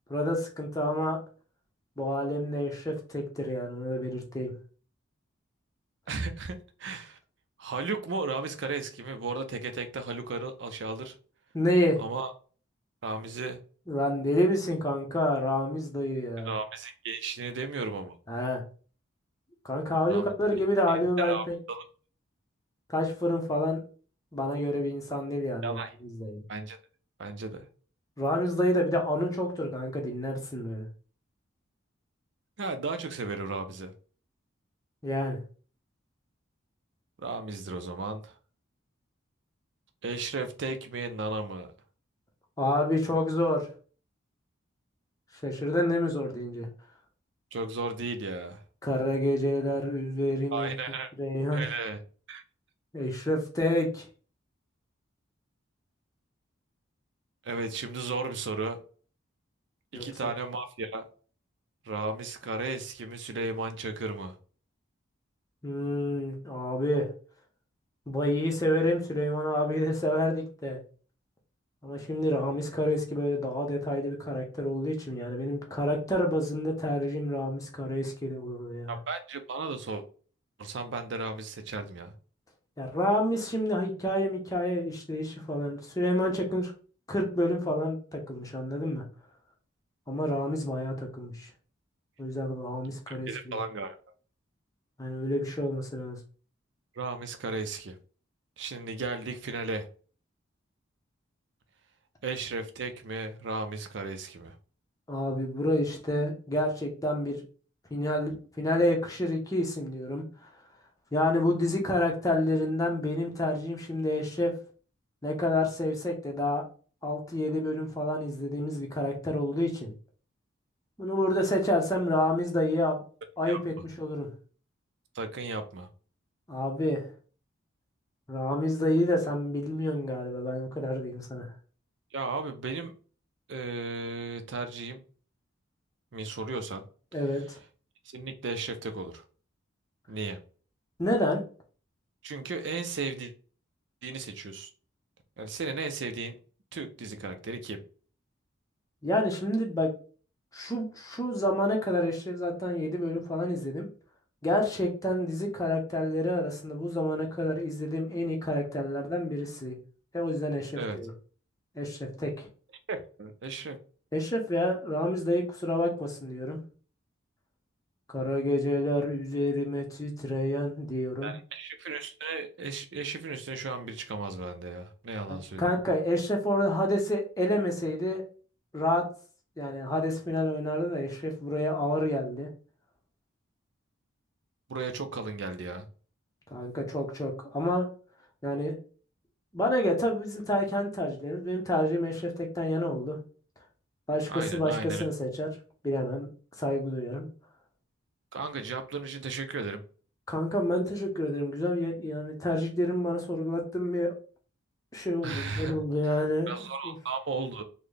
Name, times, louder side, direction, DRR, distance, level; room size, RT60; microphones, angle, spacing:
voice 1, 0.1-1.2 2.0-4.5 11.5-12.0 13.9-16.5 18.3-18.6 19.6-21.6 22.9-23.8 24.3-26.4 28.2-30.8 35.0-35.4 42.6-43.7 45.4-46.7 48.8-50.7 51.2-51.6 52.9-54.1 59.9-60.3 65.6-67.1 68.1-70.8 71.8-78.9 82.8-86.7 87.1-89.0 90.1-91.5 92.2-93.6 95.0-96.2 105.1-107.4 107.9-110.5 111.1-114.5 115.2-116.6 117.0-119.9 121.0-123.0 123.4-124.3 126.5-127.1 128.3-131.5 137.1-137.6 141.0-141.4 149.0-149.9 150.5-153.9 154.4-159.8 160.1-161.1 161.7-162.5 164.1-166.6 168.1-171.3 175.3-178.2 178.7-179.1 179.6-182.5 186.5-187.9 188.4-188.8 189.5-193.2 194.1-195.5 195.8-196.3 196.6-197.3 200.3-204.1 204.9-206.5 206.8-206.9, left 1 dB, 15° left, 2 dB, 0.7 m, -29 dB
voice 2, 6.1-7.2 7.6-11.1 12.0-12.3 13.0-13.6 16.4-18.1 20.1-20.3 21.2-21.8 25.6-25.9 26.5-26.8 27.2-27.7 32.6-33.9 37.2-38.3 40.0-41.7 47.5-48.6 50.5-51.1 51.5-52.0 52.3-52.4 57.4-58.8 59.9-61.0 61.8-64.4 78.9-80.0 80.6-82.1 93.1-94.0 97.0-98.0 98.6-99.9 102.2-104.6 123.5-123.6 125.1-125.9 132.1-132.9 133.5-135.0 136.1-136.9 138.1-139.2 140.1-140.4 142.2-143.3 144.0-144.7 145.4-146.4 146.7-147.8 160.8-161.0 162.9-163.8 171.2-175.7 184.7-185.9 194.3-195.1 198.3-199.8 205.2-205.8 206.5-207.6, right 3 dB, 60° right, 7 dB, 0.5 m, -35 dB
3.9 x 2.1 x 3.2 m, 0.39 s
head